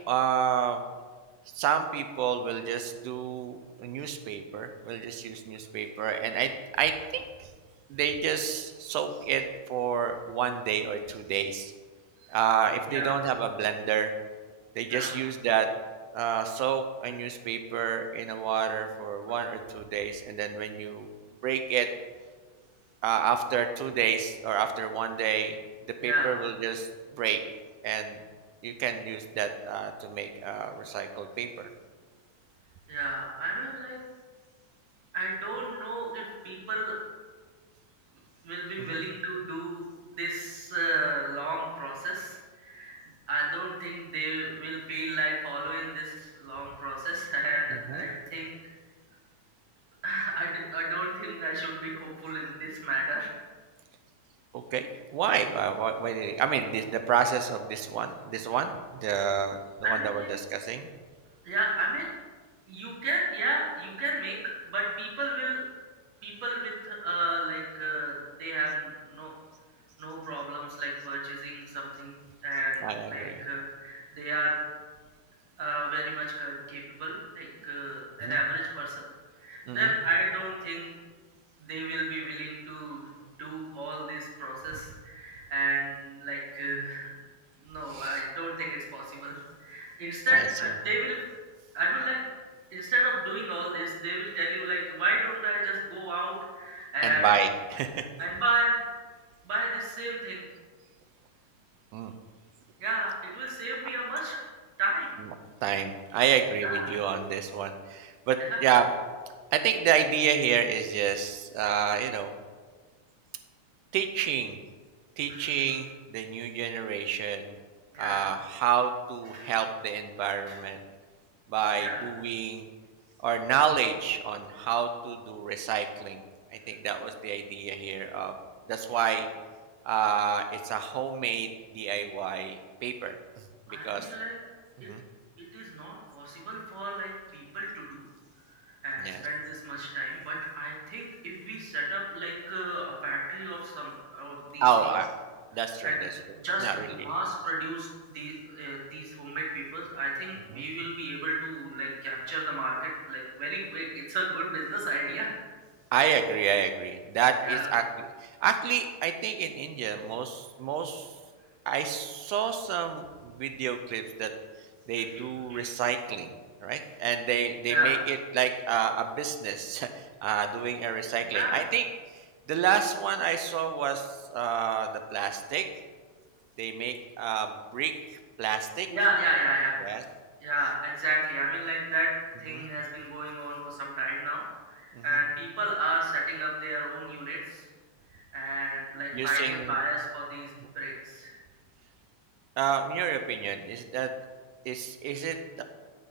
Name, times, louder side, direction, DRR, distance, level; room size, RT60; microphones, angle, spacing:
voice 1, 0.1-0.8 1.6-6.5 6.8-7.5 7.9-9.4 9.7-11.7 12.3-14.1 14.8-15.7 16.1-21.1 21.4-21.9 23.0-25.6 26.0-27.4 27.8-28.2 28.6-31.7 38.8-39.0 47.9-48.1 54.5-60.9 72.8-73.4 78.2-78.4 79.7-79.9 87.9-88.2 90.3-90.5 97.0-98.1 101.9-102.1 105.6-108.9 109.5-112.3 113.9-114.6 115.2-117.5 118.0-120.8 121.5-122.7 123.2-126.2 126.5-128.4 128.7-129.3 129.9-133.2 133.7-134.1 134.9-135.0 139.0-139.2 144.6-145.1 145.5-146.1 146.6-146.9 150.6-150.7 155.9-157.8 158.2-161.1 161.7-164.3 164.9-166.3 166.6-171.9 172.1-175.7 176.6-178.9 179.8-180.0 182.5-182.7 184.9-185.0 189.1-189.7 192.6-194.1 194.7-195.6, right 9 dB, 80° right, 8 dB, 2.1 m, -29 dB
voice 2, 26.0-26.4 32.9-34.0 35.1-37.0 38.4-39.8 40.2-43.0 43.3-48.5 50.0-53.3 59.8-60.3 61.4-62.1 62.7-65.6 66.2-69.3 70.0-72.2 72.4-74.6 75.6-79.0 79.4-80.9 81.7-83.1 83.4-87.1 87.6-91.2 91.7-92.2 92.7-97.3 98.2-98.8 99.4-100.4 102.8-104.4 104.8-105.1 106.6-106.9 108.4-108.6 115.3-115.8 117.9-118.3 119.3-119.5 120.5-120.6 121.8-122.0 133.7-134.3 134.8-134.9 135.4-138.0 138.8-144.7 145.6-146.1 146.4-155.3 157.4-157.7 165.0-165.2 165.5-165.7 167.7-168.0 171.2-171.6 178.9-179.8 180.4-182.1 182.4-184.4 184.7-187.6 188.1-191.3, right 2 dB, 55° right, -3 dB, 2.8 m, -32 dB
9.2 x 8.6 x 3.8 m, 1.5 s
omnidirectional pair, 3.7 m